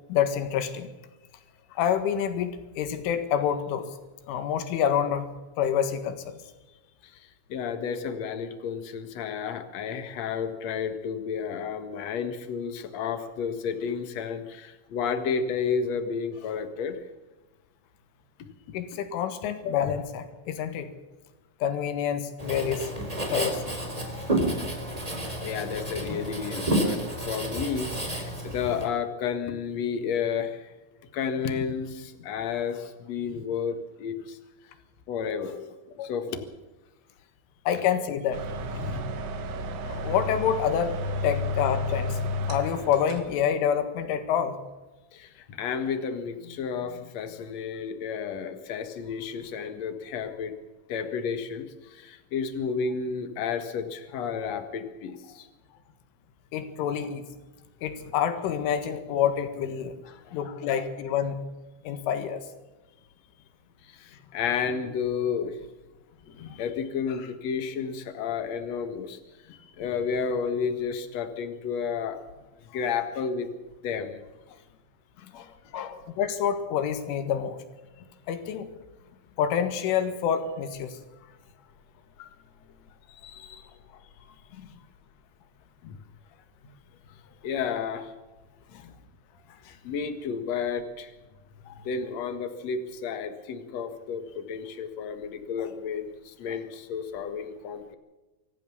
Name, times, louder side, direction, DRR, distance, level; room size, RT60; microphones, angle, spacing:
voice 1, 0.1-0.9 1.8-3.9 4.3-5.3 5.6-6.4 18.7-20.9 21.6-22.9 23.3-23.6 24.0-24.3 36.0-36.1 37.7-38.4 39.9-41.0 41.2-42.2 42.5-44.6 56.5-57.2 57.8-60.0 60.3-61.4 61.8-62.4 76.2-77.6 78.3-78.7 79.4-81.0 82.2-82.3 91.7-91.8, left 8 dB, 80° left, 9 dB, 4.2 m, -27 dB
voice 2, 7.0-17.0 18.4-18.5 25.4-30.7 31.1-34.4 35.1-35.8 36.0-36.4 37.7-37.8 38.7-39.1 45.1-50.5 50.9-55.5 58.0-58.1 60.0-60.4 60.6-60.7 63.8-65.6 66.3-72.2 72.7-73.5 73.8-74.2 75.2-76.0 83.1-84.0 84.5-84.7 85.8-86.0 86.6-86.7 87.4-88.1 88.7-88.9 89.5-91.1 91.8-97.9, left 6 dB, 60° left, 8 dB, 1.8 m, -32 dB
Writing, 22.4-28.8, right 1 dB, 10° right, 3.1 m, -30 dB
sound 1, 38.3-43.4, left 1 dB, 85° right, 4.3 m, -32 dB
25.0 x 14.5 x 7.2 m, 1.1 s
omnidirectional pair, 5.6 m